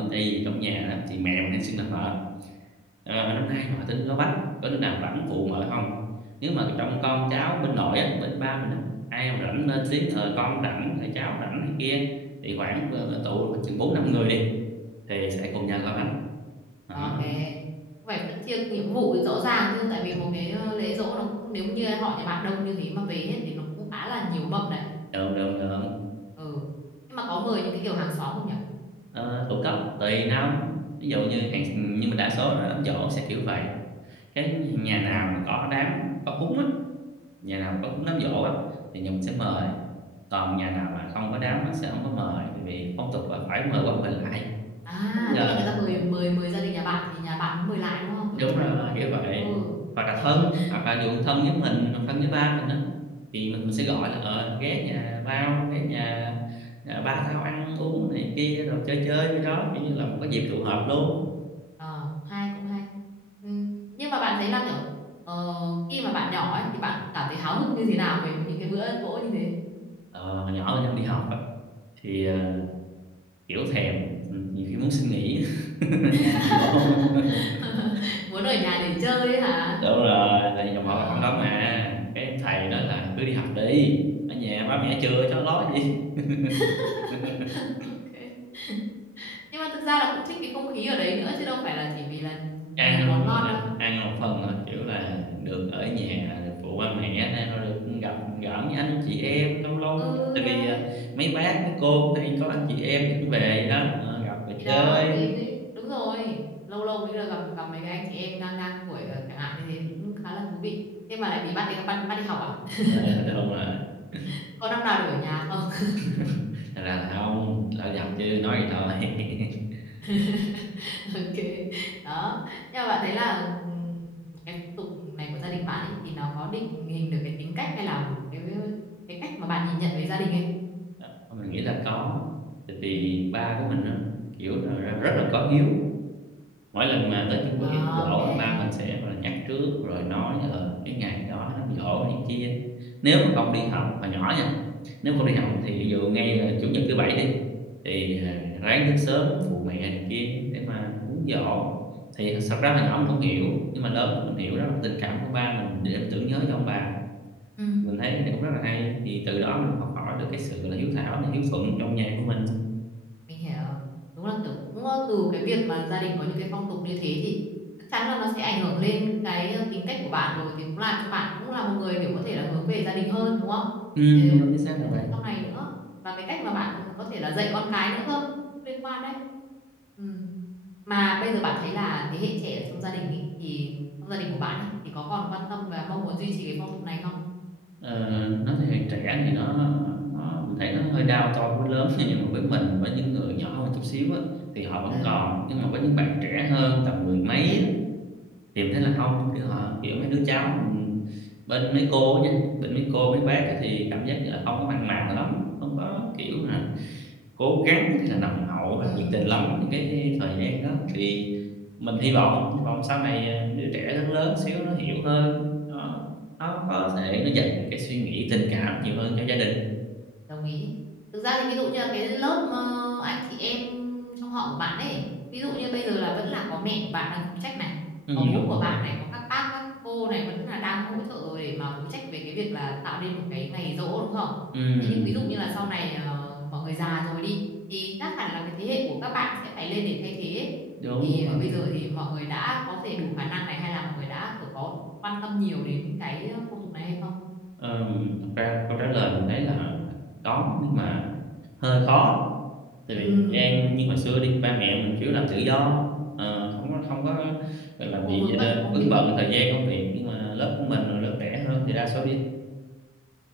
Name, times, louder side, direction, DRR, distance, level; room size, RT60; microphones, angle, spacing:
voice 1, 0.0-2.1 3.1-4.4 4.6-5.9 6.4-8.8 9.1-12.0 12.4-14.4 15.1-16.1 16.9-17.4 25.1-25.9 29.1-30.7 31.0-33.7 34.1-36.7 37.4-38.5 38.9-39.7 40.3-44.5 45.2-46.0 48.3-49.5 50.0-52.8 53.3-61.2 70.1-71.4 72.0-72.7 73.5-77.6 78.1-78.2 79.8-83.9 84.3-85.9 86.2-86.5 87.2-87.3 87.8-87.9 92.8-93.5 93.8-105.3 112.9-113.8 114.1-114.3 116.0-120.1 131.0-132.3 132.7-134.0 134.4-135.8 136.7-142.6 143.0-144.5 144.8-147.3 147.8-151.7 152.2-156.9 157.8-162.6 174.0-175.1 187.8-194.2 194.5-197.7 198.6-207.1 207.4-211.3 211.8-216.1 216.4-219.6 228.1-228.8 234.5-235.1 240.8-241.6 247.6-250.0 250.2-251.2 251.6-252.2 252.9-255.9 256.2-262.2, right 2 dB, 55° right, 2 dB, 0.5 m, -25 dB
voice 2, 16.9-17.6 18.0-24.8 26.4-26.7 27.1-28.6 44.9-48.9 49.4-49.8 50.2-50.7 61.8-62.9 63.4-64.8 65.3-69.5 76.1-76.9 77.2-79.8 80.8-81.4 82.7-82.9 86.5-87.1 87.5-88.8 89.2-93.7 100.0-100.8 104.6-110.7 111.1-113.2 114.3-116.0 120.0-128.7 129.2-130.4 132.9-133.0 137.6-138.7 157.6-157.8 163.3-163.8 164.2-167.3 167.9-173.6 174.2-174.5 174.8-175.7 176.0-178.2 178.6-179.2 180.0-180.3 180.9-184.7 184.9-187.2 194.9-195.2 208.8-209.2 220.3-220.7 221.1-225.0 225.3-227.7 228.2-234.3 234.8-237.4 237.7-240.5 241.0-244.7 245.0-247.2 252.9-253.6 258.0-258.8, equal, 10° left, -4 dB, 0.8 m, -29 dB
5.3 x 2.8 x 2.6 m, 1.2 s
head